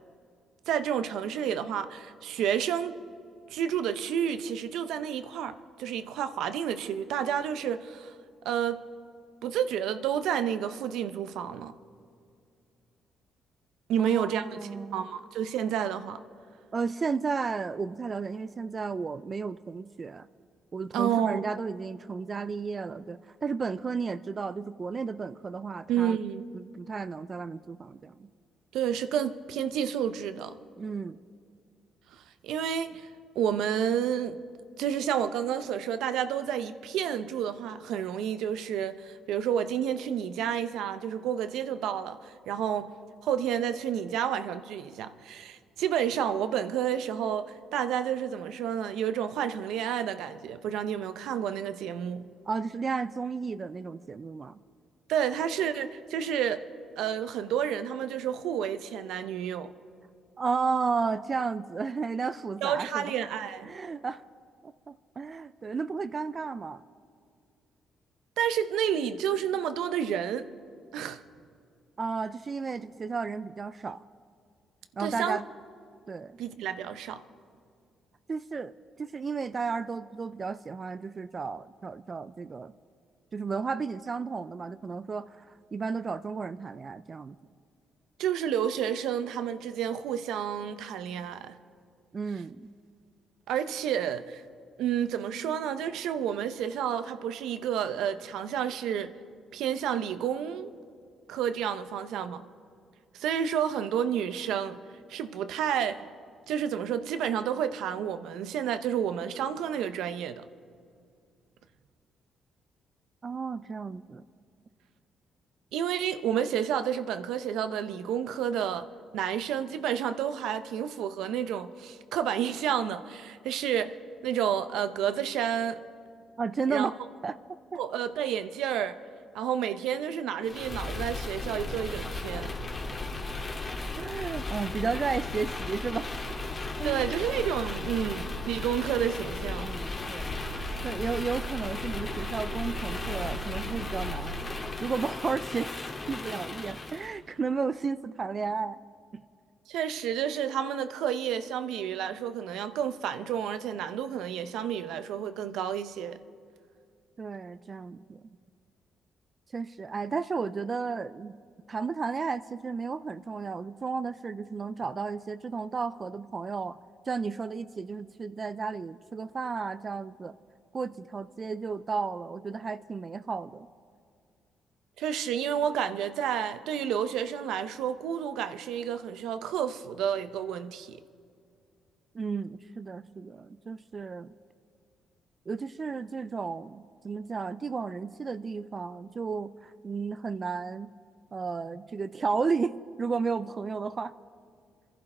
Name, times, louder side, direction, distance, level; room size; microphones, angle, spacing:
voice 1, 0.7-2.9 3.5-5.5 5.8-8.1 8.4-8.8 9.4-11.7 13.9-16.2 20.9-21.4 25.9-26.4 28.7-30.5 32.4-33.1 33.4-34.4 34.8-42.9 43.2-52.3 55.1-56.6 57.0-59.7 62.6-63.7 68.4-70.5 70.9-71.2 75.0-75.4 76.4-77.2 88.2-91.6 93.5-94.4 94.8-99.1 99.5-100.7 101.3-102.4 103.1-104.8 105.1-106.1 106.5-110.4 115.7-118.9 119.1-124.0 124.2-125.8 126.7-126.9 127.8-129.0 129.3-132.5 136.8-139.7 149.7-156.2 175.0-181.0, right 9 dB, 85° right, 0.7 m, -30 dB
voice 2, 14.0-15.1 16.7-20.3 20.7-26.2 26.5-28.3 30.8-31.2 52.5-54.6 60.4-63.0 63.7-64.2 64.6-66.8 72.0-74.0 75.0-75.5 76.1-76.4 78.3-82.7 83.3-87.4 92.1-92.7 113.2-114.2 126.4-127.8 134.0-136.1 136.8-137.2 139.6-148.8 149.1-149.2 157.2-158.2 159.5-161.4 161.7-166.8 167.1-170.4 170.7-173.7 182.1-184.3 185.5-190.9 191.3-194.1, right 5 dB, 40° right, 0.4 m, -33 dB
sound 1, 130.4-147.1, left 2 dB, 35° left, 1.9 m, -35 dB
27.0 x 11.0 x 4.4 m
cardioid pair, 90°, 0 cm